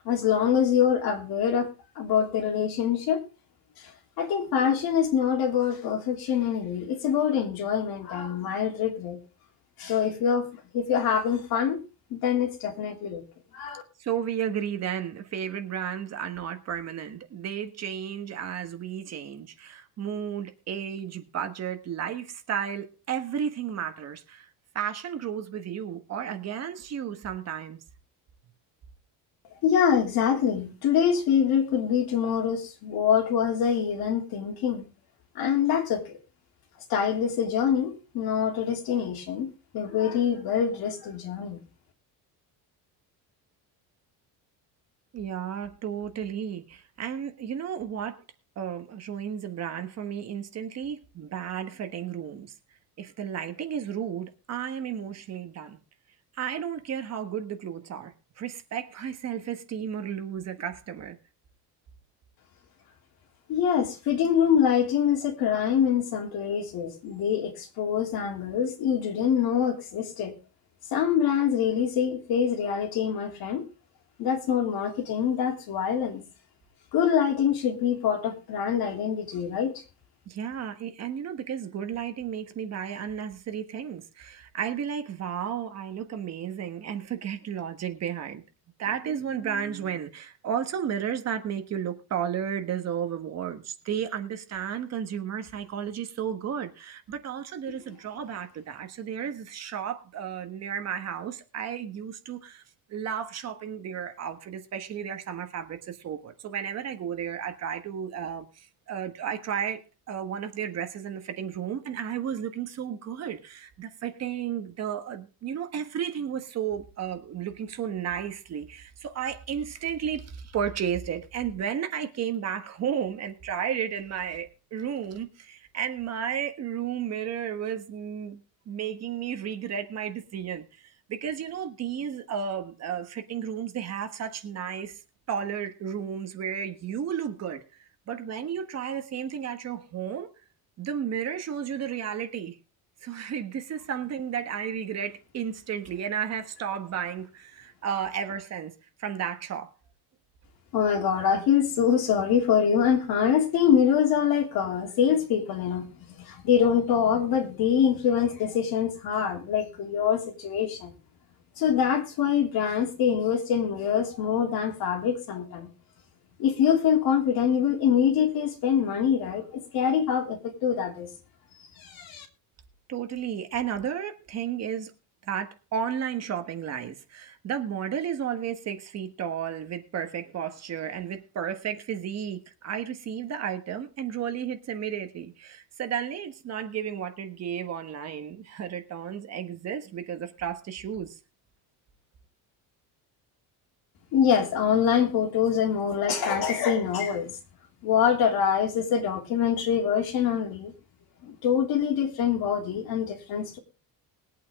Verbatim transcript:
As long as you're aware of about the relationship, I think fashion is not about perfection anyway. It's about enjoyment and mild regret. So if you're if you're having fun, then it's definitely okay. So we agree then, favorite brands are not permanent. They change as we change. Mood, age, budget, lifestyle, everything matters. Fashion grows with you or against you sometimes. Yeah, exactly. Today's favorite could be tomorrow's what was I even thinking? And that's okay. Style is a journey, not a destination. A very well dressed journey. Yeah, totally. And you know what uh, ruins a brand for me instantly? Bad fitting rooms. If the lighting is rude, I am emotionally done. I don't care how good the clothes are. Respect my self esteem or lose a customer. Yes, fitting room lighting is a crime in some places. They expose angles you didn't know existed. Some brands really say face reality, my friend. That's not marketing, that's violence. Good lighting should be part of brand identity, right? Yeah, a- and you know, because good lighting makes me buy unnecessary things. I'll be like, wow, I look amazing, and forget logic behind. That is when brands win. Also, mirrors that make you look taller deserve awards. They understand consumer psychology so good. But also, there is a drawback to that. So, there is a shop uh, near my house. I used to love shopping their outfit, especially their summer fabrics is so good. So, whenever I go there, I try to. Uh, uh, I try uh, one of their dresses in the fitting room, and I was looking so good. The fitting, the uh, you know, everything was so uh, looking so nicely. So I instantly purchased it, and when I came back home and tried it in my room, and my room mirror was mm, making me regret my decision, because you know these uh, uh, fitting rooms, they have such nice taller rooms where you look good, but when you try the same thing at your home, the mirror shows you the reality. So this is something that I regret instantly, and I have stopped buying uh, ever since from that shop. Oh my god, I feel so sorry for you. And honestly, mirrors are like uh, salespeople, you know. They don't talk, but they influence decisions hard, like your situation. So that's why brands they invest in mirrors more than fabric sometimes. If you feel confident, you will immediately spend money, right? It's scary how effective that is. Totally. Another thing is that online shopping lies. The model is always six feet tall with perfect posture and with perfect physique. I receive the item and Rolly hits immediately. Suddenly, it's not giving what it gave online. Returns exist because of trust issues. Yes, online photos are more like fantasy novels. What arrives is a documentary version only, totally different body and different story.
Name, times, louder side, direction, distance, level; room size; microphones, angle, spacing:
voice 1, 0.0-1.7 1.9-3.2 4.2-9.2 9.8-11.8 12.1-13.2 13.5-13.8 29.6-34.8 35.3-36.2 36.9-39.5 39.7-41.6 63.5-70.3 70.9-73.6 74.2-76.2 76.9-79.8 150.7-155.9 156.2-161.0 161.6-165.7 166.4-171.1 171.8-172.3 194.1-197.4 197.8-200.7 201.2-203.6, left 8 dB, 60° left, 3.0 m, -25 dB
voice 2, 14.0-24.5 24.7-27.8 45.1-48.2 48.6-52.5 53.0-55.8 56.3-61.2 80.3-88.4 88.8-102.6 102.9-109.8 110.1-128.4 128.7-135.0 135.3-140.3 140.8-142.6 143.0-148.7 149.0-149.7 172.9-174.9 175.2-191.2, right 8 dB, 40° right, 1.4 m, -33 dB
21.0 x 8.5 x 3.6 m
cardioid pair, 175°, 41 cm